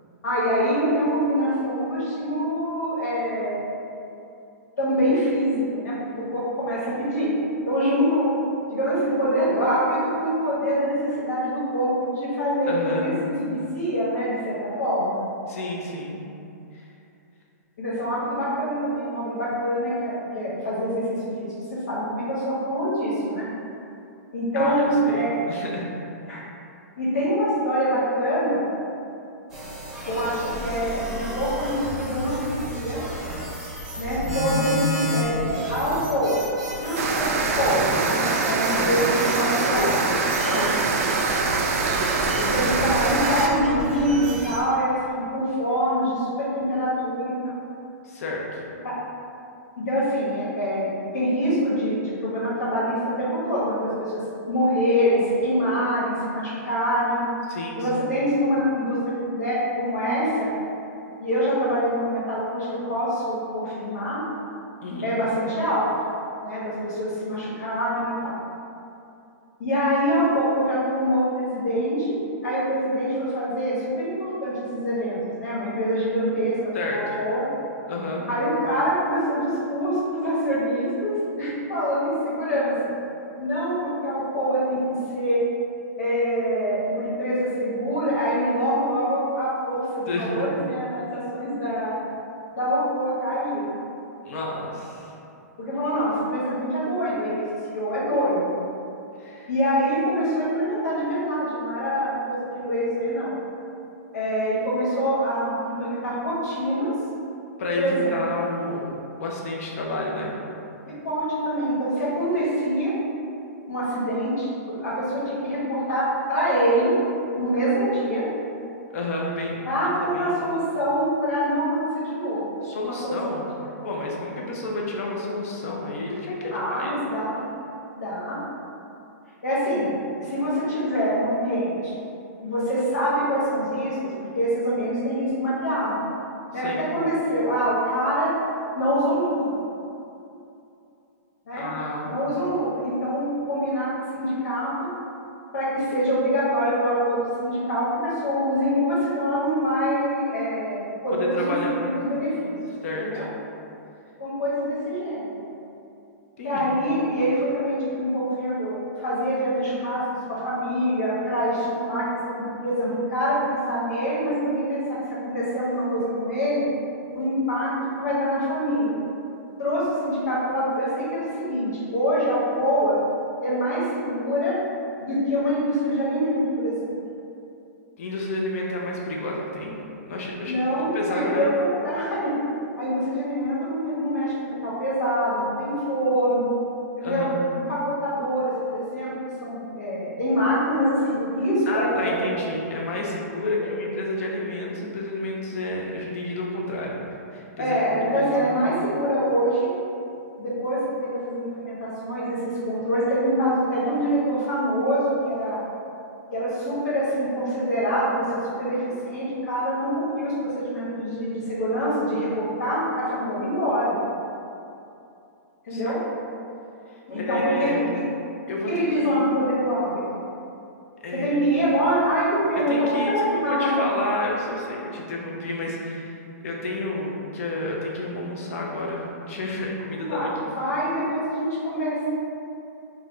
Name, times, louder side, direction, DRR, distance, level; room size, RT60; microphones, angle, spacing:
voice 1, 0.2-3.7 4.8-5.9 6.3-7.3 7.7-8.3 8.7-15.2 17.8-21.0 21.4-23.5 24.3-25.3 26.3-26.4 27.0-28.6 30.0-33.0 34.0-36.4 36.8-40.0 42.5-47.3 48.8-48.9 49.8-57.3 57.8-60.5 61.2-64.2 65.0-65.9 66.4-68.4 69.6-72.2 72.4-76.5 76.9-77.5 78.3-82.9 83.4-85.4 86.0-92.1 92.6-93.8 95.6-97.4 97.7-98.5 99.5-103.4 104.1-106.9 107.8-108.2 110.8-112.9 113.7-116.9 117.4-118.2 119.6-122.4 122.9-123.2 123.8-123.9 126.5-127.4 127.9-128.4 129.4-131.9 132.4-134.0 134.3-136.0 136.5-138.3 138.7-139.6 141.5-141.7 142.0-143.9 144.1-144.9 145.5-152.6 153.0-153.3 154.2-155.4 156.4-160.0 160.3-165.0 165.2-166.7 167.1-167.7 167.9-169.0 169.6-173.0 173.4-174.6 175.0-176.9 180.5-182.3 182.8-186.6 187.0-187.3 187.7-189.1 189.4-191.9 193.6-193.7 197.6-199.7 200.4-205.6 206.3-213.9 215.6-216.0 217.1-218.0 218.7-220.0 221.1-223.9 229.9-230.3 230.6-232.1, equal, 90° left, -9 dB, 1.3 m, -25 dB
voice 2, 12.7-13.3 15.5-16.2 16.7-16.9 24.6-25.9 38.8-38.9 39.3-40.0 40.4-41.2 42.3-42.8 48.0-48.6 57.5-57.9 64.8-65.2 76.7-77.2 77.9-78.3 90.1-90.6 94.3-95.1 99.2-99.5 107.6-108.9 109.2-110.4 118.9-120.4 122.6-123.5 123.8-126.9 136.5-136.9 141.6-142.1 151.1-151.8 152.8-153.3 156.4-156.8 178.0-179.8 180.0-180.6 180.9-181.5 187.0-187.4 191.7-197.8 198.1-198.7 215.7-215.9 216.9-217.9 218.5-218.7 219.0-219.2 221.0-221.4 222.7-230.3, left 2 dB, 55° left, -1 dB, 0.7 m, -30 dB
sound 1, 29.5-44.6, equal, 5° right, 0.8 m, -32 dB
sound 2, 37.0-43.5, right 4 dB, 55° right, 0.4 m, -24 dB
3.8 x 2.2 x 3.6 m, 2.7 s
hypercardioid pair, 155°, 9 cm